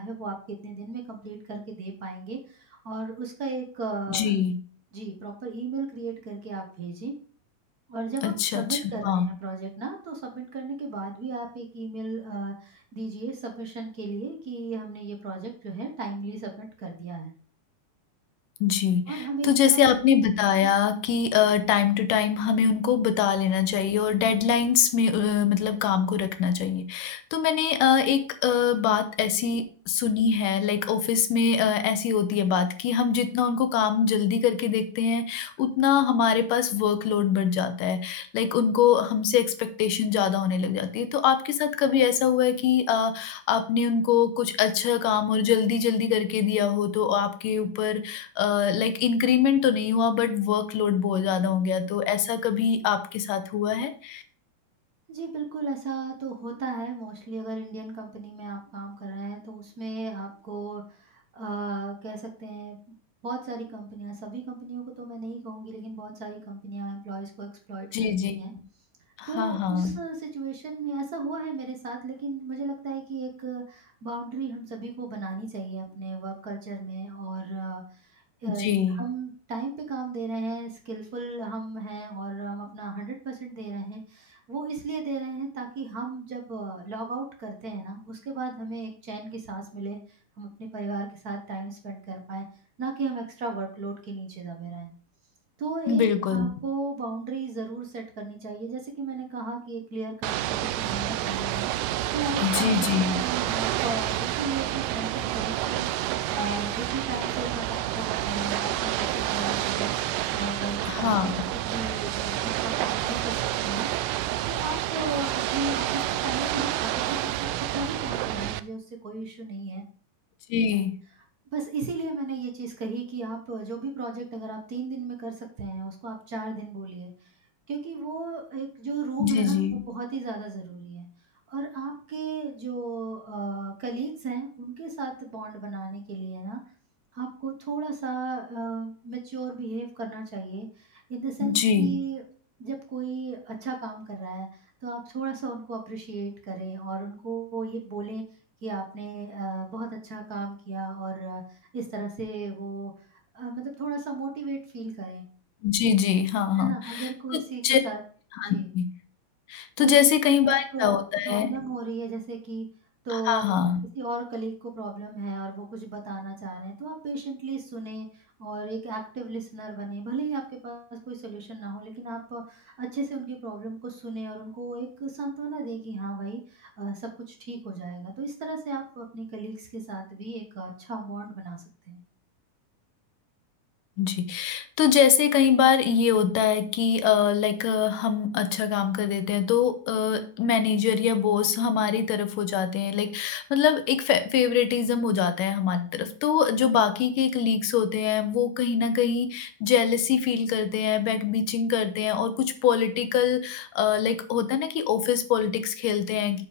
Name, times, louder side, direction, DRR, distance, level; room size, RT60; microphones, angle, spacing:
voice 1, 0.0-4.3 4.9-7.1 7.9-17.3 19.1-19.8 55.1-63.0 63.2-68.5 69.3-92.4 92.8-94.9 95.6-113.3 113.6-113.9 114.3-117.5 117.7-119.8 121.5-127.3 127.7-131.1 131.5-136.6 137.1-142.2 142.6-148.2 148.6-155.2 156.6-158.0 158.4-158.7 159.8-160.0 160.4-162.7 163.0-163.6 163.9-182.0, right 3 dB, 70° right, 3 dB, 0.8 m, -35 dB
voice 2, 4.1-4.5 8.2-9.3 18.6-54.2 67.9-68.4 69.2-69.9 78.6-79.0 95.9-96.5 102.4-103.2 110.9-111.3 120.5-120.9 129.2-129.8 141.4-142.0 155.6-157.8 158.4-158.9 159.5-161.5 163.1-163.8 184.0-206.5, left 8 dB, 85° left, 10 dB, 2.5 m, -24 dB
Ocean / Boat Water vehicle, 100.2-118.6, right 14 dB, 85° right, 2.1 m, -29 dB
8.6 x 4.9 x 4.9 m, 0.43 s
omnidirectional pair, 3.7 m